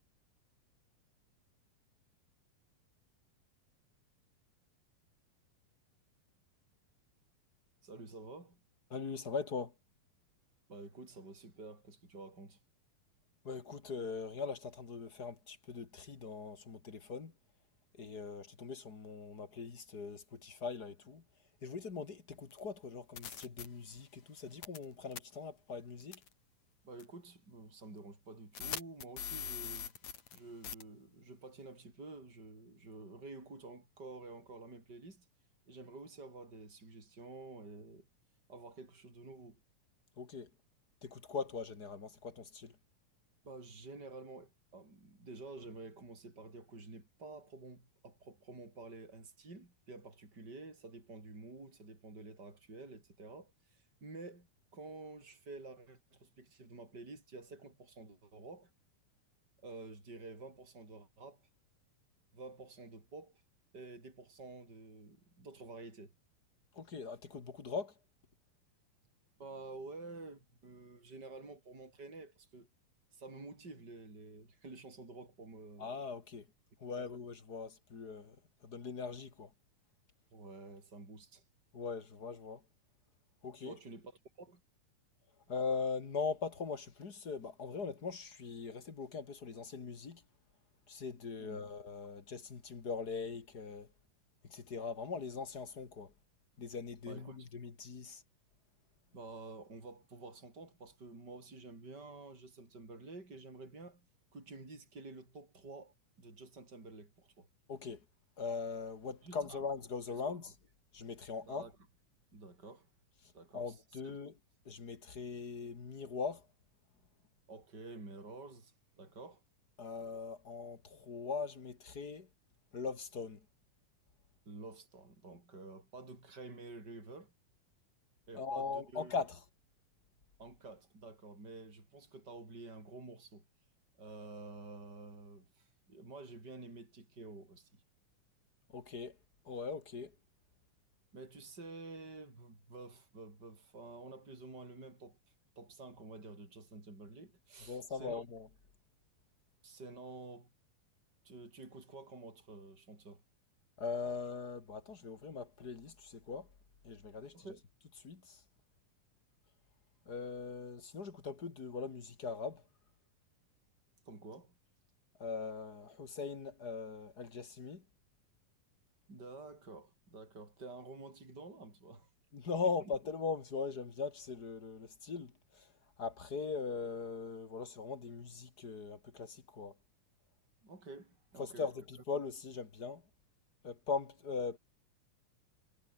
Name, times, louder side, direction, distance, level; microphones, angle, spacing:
voice 1, 7.8-8.6 10.7-12.6 26.8-29.9 30.3-35.3 35.7-38.1 38.5-39.6 43.4-58.7 59.6-61.4 62.3-63.4 63.7-66.1 69.4-72.7 73.1-75.9 77.0-77.1 80.3-81.4 83.6-84.6 91.4-91.7 97.1-97.5 99.1-104.0 104.3-107.5 109.2-109.7 110.3-110.5 111.4-111.8 112.3-112.9 113.3-114.2 117.5-119.4 124.5-127.3 128.3-129.3 130.4-133.4 134.0-137.8 141.1-145.2 145.6-148.2 149.6-150.5 151.2-153.2 157.3-157.6 164.1-164.5 169.1-172.1 172.6-172.7 180.6-181.7, right 3 dB, 30° right, 7.4 m, -50 dB
voice 2, 8.9-9.7 13.4-17.3 18.0-21.2 21.6-26.2 40.2-40.5 41.0-42.7 66.8-67.9 75.8-76.4 76.8-78.4 78.6-79.5 81.7-82.6 83.4-83.8 85.5-90.2 90.9-93.9 94.5-96.1 96.6-98.2 107.7-108.0 108.4-110.5 110.9-111.7 113.5-114.3 114.7-116.4 119.8-122.3 122.7-123.4 128.3-129.4 138.7-139.1 139.5-140.1 147.7-148.5 153.8-156.5 156.8-157.4 158.0-158.4 160.1-162.6 165.2-167.8 172.3-175.3 176.0-179.7 181.4-183.0 183.6-184.6, left 5 dB, 35° left, 2.2 m, -40 dB
sound 1, 22.5-22.6 23.2-23.7 24.6-24.8 25.1-25.2 26.1-26.3 27.0-27.1 28.5-30.4 30.6-30.8, left 8 dB, 60° left, 3.6 m, -41 dB
omnidirectional pair, 3.9 m